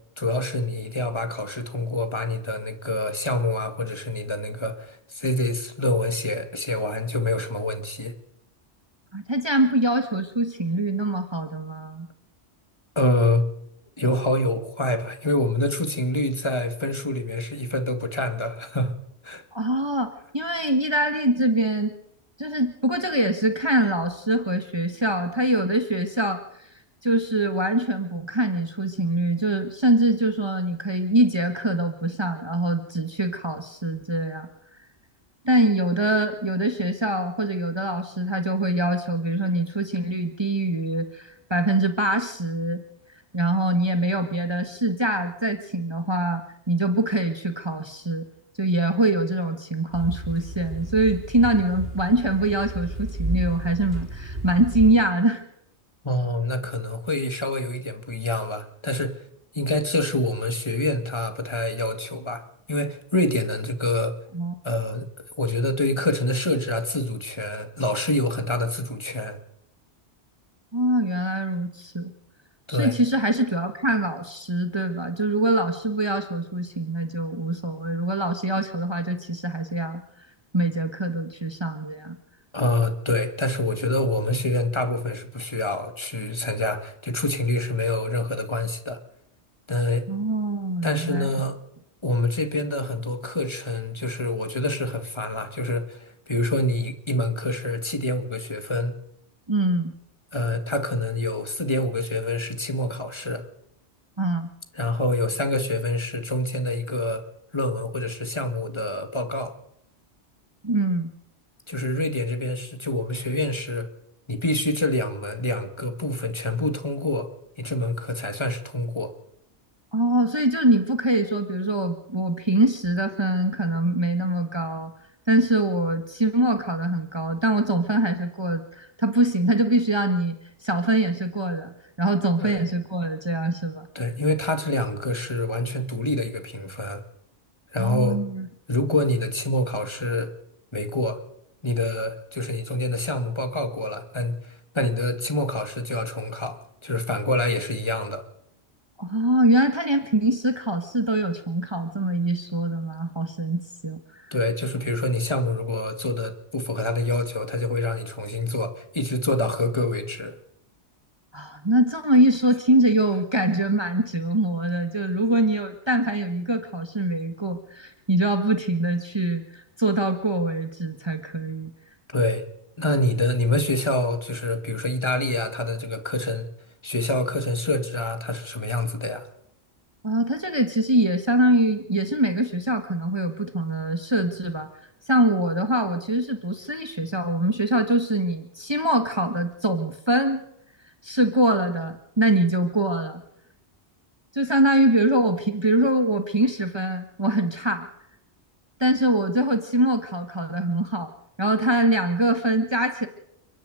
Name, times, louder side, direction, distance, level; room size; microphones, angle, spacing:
voice 1, 0.2-8.1 13.0-13.5 14.0-19.0 19.2-19.4 56.0-59.2 59.5-64.1 64.6-65.1 65.4-69.4 72.7-73.0 82.5-89.0 89.7-90.0 90.8-91.6 92.0-98.9 100.3-103.4 104.8-107.2 107.5-109.5 111.7-113.9 114.3-117.3 117.6-119.1 132.4-132.6 134.0-137.0 137.7-138.2 138.7-140.3 140.7-141.2 141.6-144.3 144.7-148.2 154.3-160.3 172.1-172.4 172.8-176.5 176.8-179.3, left 1 dB, 25° left, 2.2 m, -26 dB
voice 2, 9.1-12.1 19.5-21.9 22.4-26.4 27.0-34.5 35.5-42.8 43.3-48.3 48.6-55.4 64.3-64.5 70.7-72.1 72.7-80.0 80.5-82.2 90.1-91.3 99.5-99.9 104.2-104.5 110.6-111.1 119.9-124.9 125.3-130.4 130.6-133.9 137.8-138.5 149.0-154.3 161.3-171.7 180.0-184.7 185.1-190.4 191.0-193.2 194.3-197.9 198.8-201.1 201.4-203.1, right 1 dB, 25° right, 1.8 m, -23 dB
sound 1, 49.9-54.9, right 1 dB, 60° right, 4.7 m, -32 dB
30.0 x 10.5 x 9.2 m
omnidirectional pair, 1.2 m